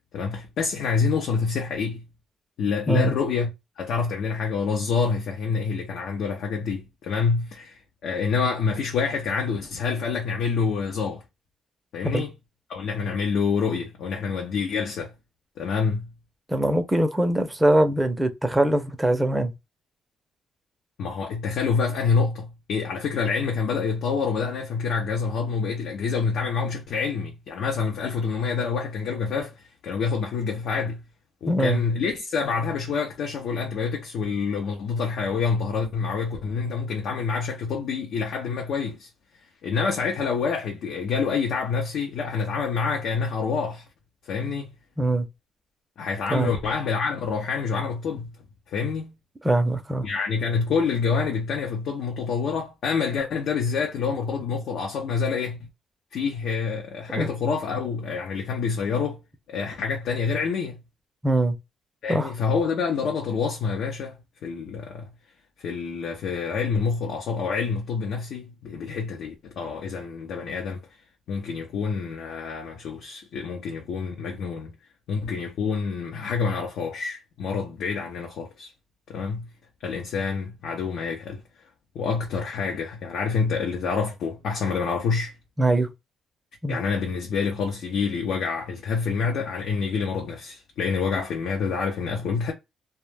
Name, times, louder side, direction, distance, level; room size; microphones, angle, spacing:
voice 1, 0.1-2.0 2.6-3.5 3.8-11.2 11.9-12.3 12.7-15.1 15.6-16.1 21.0-31.0 31.4-39.1 39.6-43.9 44.2-44.7 46.0-48.3 48.7-49.1 50.0-55.7 56.1-59.2 59.5-60.8 62.0-65.1 65.6-70.8 71.3-74.7 75.1-78.7 79.1-79.5 79.8-81.4 81.9-85.4 86.7-92.5, left 5 dB, 75° left, 0.5 m, -27 dB
voice 2, 16.5-19.5 31.5-31.8 45.0-45.3 46.3-46.6 49.4-50.1 57.1-57.3 61.2-61.6 62.1-62.3 85.6-85.9 86.6-86.8, right 1 dB, 15° right, 0.5 m, -22 dB
2.1 x 2.0 x 3.2 m
cardioid pair, 90°, 0 cm